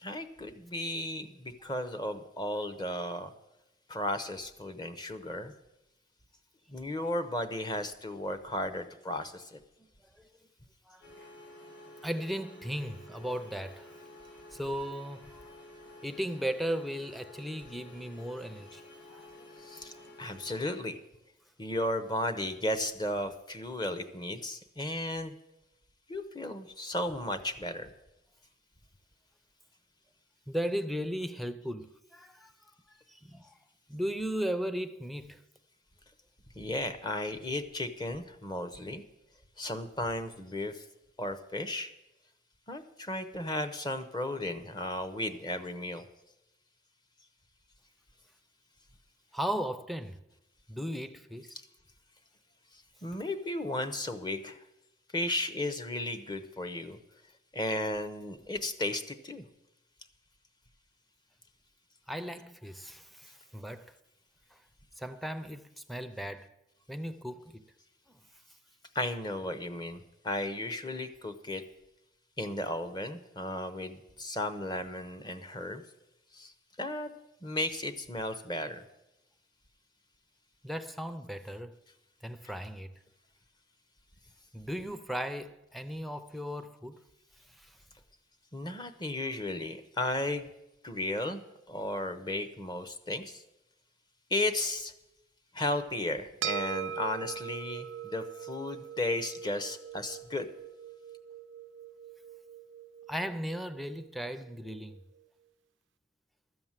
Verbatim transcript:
It could be because of all the processed food and sugar. Your body has to work harder to process it. I didn't think about that. So, eating better will actually give me more energy. Absolutely. Your body gets the fuel it needs and you feel so much better. That is really helpful. Do you ever eat meat? Yeah, I eat chicken mostly, sometimes beef or fish. I try to have some protein uh, with every meal. How often do you eat fish? Maybe once a week. Fish is really good for you and it's tasty too. I like fish, but sometimes it smells bad when you cook it. I know what you mean. I usually cook it in the oven uh, with some lemon and herbs. That makes it smells better. That sounds better than frying it. Do you fry any of your food? Not usually. I grill or bake most things. It's healthier and honestly, the food tastes just as good. I have never really tried grilling.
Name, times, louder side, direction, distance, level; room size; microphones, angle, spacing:
voice 1, 0.0-3.3 3.9-5.5 6.7-9.6 19.6-19.9 20.2-21.0 21.6-25.3 26.1-27.9 36.5-39.0 39.6-40.8 41.2-41.9 42.7-46.1 53.0-54.6 55.1-57.0 57.5-59.4 68.9-71.6 72.4-75.8 76.3-76.5 76.8-77.1 77.4-78.8 88.5-90.5 90.8-93.4 94.3-94.9 95.5-100.5, left 1 dB, 20° left, 0.8 m, -34 dB
sound 1, 11.0-20.7, left 1 dB, 55° left, 4.7 m, -51 dB
voice 2, 12.0-13.9 14.5-15.5 16.0-18.8 19.1-19.3 20.0-20.1 30.5-32.5 33.1-33.5 33.9-35.4 49.3-50.2 50.7-51.6 62.1-63.9 64.5-64.6 65.0-66.5 66.9-67.5 68.1-68.2 80.6-81.7 82.2-82.9 84.5-87.0 87.6-87.8 103.1-105.0, equal, ahead, 0.5 m, -36 dB
sound 2, 96.4-105.0, right 10 dB, 70° right, 0.3 m, -41 dB
13.0 x 7.8 x 7.4 m
head